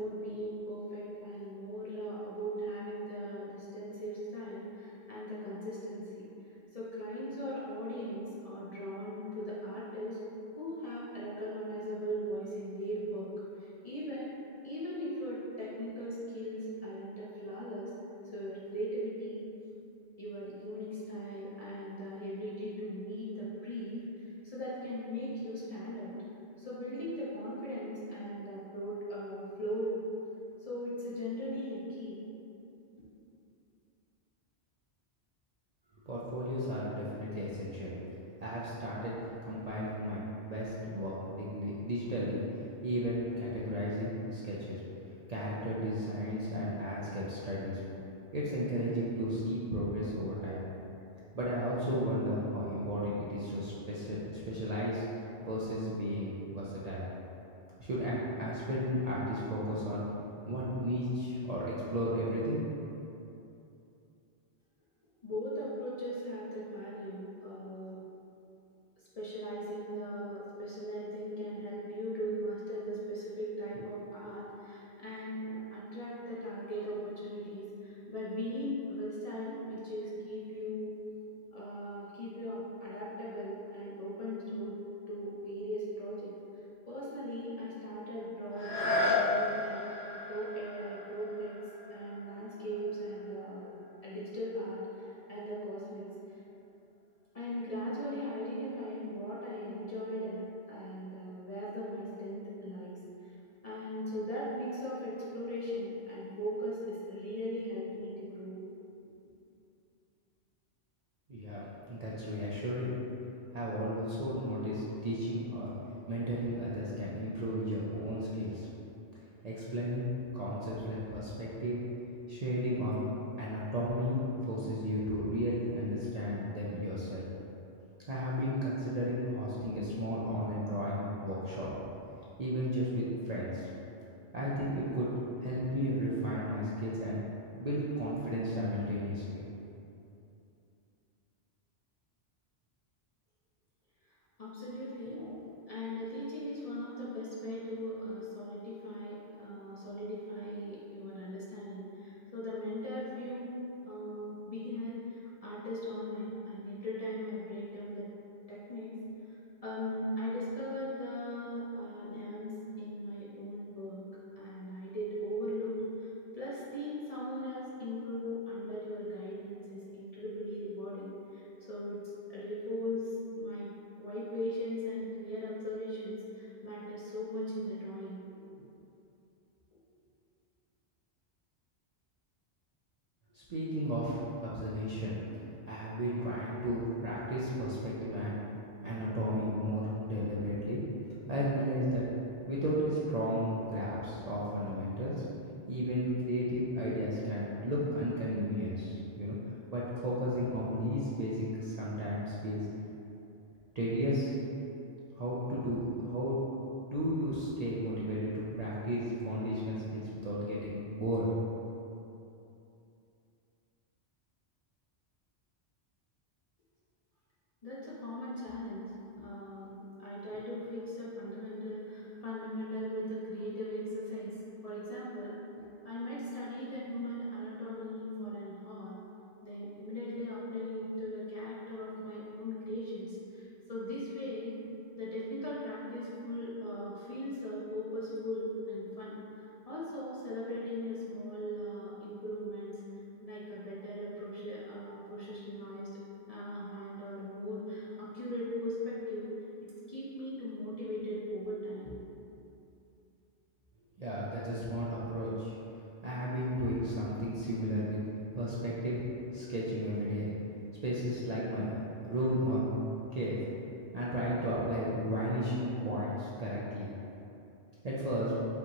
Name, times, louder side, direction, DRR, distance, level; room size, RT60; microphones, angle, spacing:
voice 1, 0.0-6.3 6.7-10.2 10.6-13.3 13.6-14.3 14.6-17.9 18.2-19.5 20.2-26.1 26.6-30.0 30.6-32.2 65.2-68.0 69.2-81.0 81.5-84.8 85.1-91.6 91.9-93.7 94.0-96.4 97.3-103.0 103.6-108.6 144.4-158.1 158.5-159.0 159.3-164.0 164.4-172.0 172.3-173.7 174.0-178.6 179.7-179.8 217.6-224.4 224.6-229.0 229.4-234.6 234.9-242.8 243.2-245.9 246.3-249.3 249.6-252.0, equal, 40° left, -8 dB, 0.6 m, -39 dB
voice 2, 36.1-38.1 38.4-39.1 39.5-42.4 42.8-44.8 45.3-47.8 48.3-50.6 51.3-55.1 55.5-57.1 57.8-60.0 60.5-62.6 111.3-111.6 111.9-112.9 113.5-115.7 116.1-118.7 119.4-120.1 120.3-121.8 122.3-123.0 123.4-127.2 128.1-131.7 132.4-133.7 134.3-135.1 135.4-137.2 137.6-139.5 183.3-185.2 185.7-188.4 188.8-190.8 191.3-192.1 192.5-195.2 195.7-199.4 199.7-202.7 203.8-204.3 205.1-206.4 206.9-211.4 254.0-255.6 256.0-258.0 258.3-259.0 259.3-260.3 260.8-262.7 263.1-263.4 263.9-266.9 267.8-268.3, equal, 50° right, -8 dB, 0.5 m, -34 dB
sound 1, 88.5-94.2 94.7-94.8, left 2 dB, 80° left, 1.1 m, -34 dB
5.2 x 2.8 x 2.9 m, 2.8 s
omnidirectional pair, 1.2 m